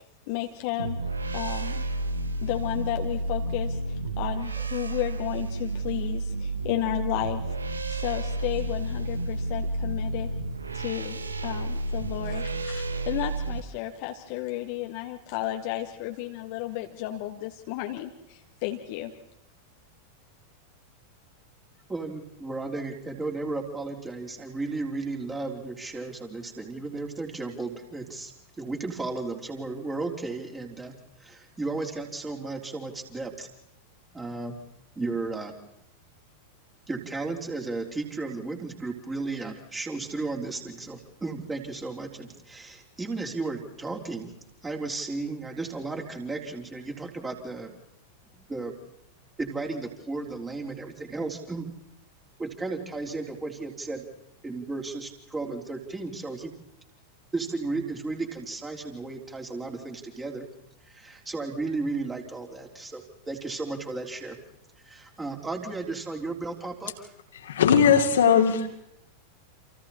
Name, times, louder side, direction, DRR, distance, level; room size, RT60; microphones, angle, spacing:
voice 1, 0.3-1.0 1.3-1.8 2.4-7.4 7.9-10.3 10.7-19.1, left 15 dB, 45° left, 3 dB, 1.7 m, -33 dB
sound 1, 0.8-13.6, right 2 dB, 75° right, 1.2 m, -31 dB
voice 2, 21.9-28.3 28.6-30.9 31.2-33.5 34.1-34.6 35.0-35.6 36.9-44.3 44.6-47.7 48.4-48.7 49.4-51.7 52.4-54.1 54.4-56.5 57.3-60.5 60.9-64.4 64.8-67.1, right 3 dB, 15° right, 1 dB, 3.8 m, -34 dB
voice 3, 67.4-68.7, left 7 dB, 65° left, 3 dB, 2.8 m, -19 dB
29.0 x 27.5 x 4.3 m, 0.81 s
figure-of-eight pair, 90°, 0 cm